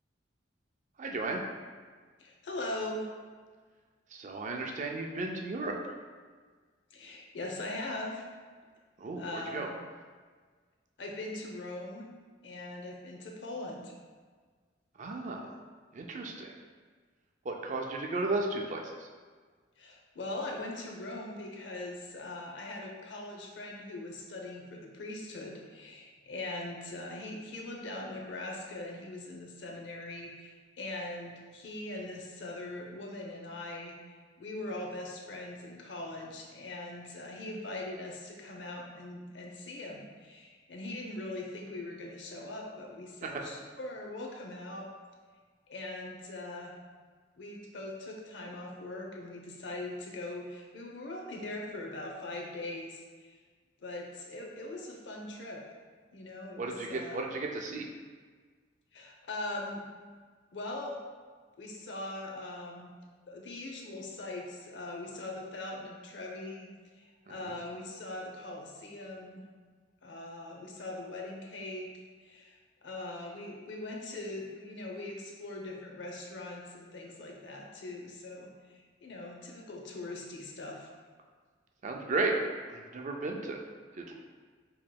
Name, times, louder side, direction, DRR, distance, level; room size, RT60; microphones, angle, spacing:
voice 1, 1.0-1.4 4.1-5.9 9.0-9.7 15.0-15.5 15.9-16.6 17.4-19.1 43.2-43.4 56.6-57.8 67.3-67.5 81.8-82.4 82.7-83.6 84.0-84.1, right 3 dB, 45° right, 1 dB, 0.4 m, -34 dB
voice 2, 2.2-3.1 6.9-8.2 9.2-9.7 11.0-12.1 12.4-13.9 19.8-44.9 45.7-46.8 47.3-53.4 53.8-55.6 56.1-57.2 58.9-59.8 60.5-61.0 61.6-62.9 63.3-66.7 67.0-69.4 70.0-71.9 72.2-80.9, left 2 dB, 90° left, 0 dB, 0.6 m, -41 dB
4.5 x 3.1 x 2.2 m, 1.5 s
head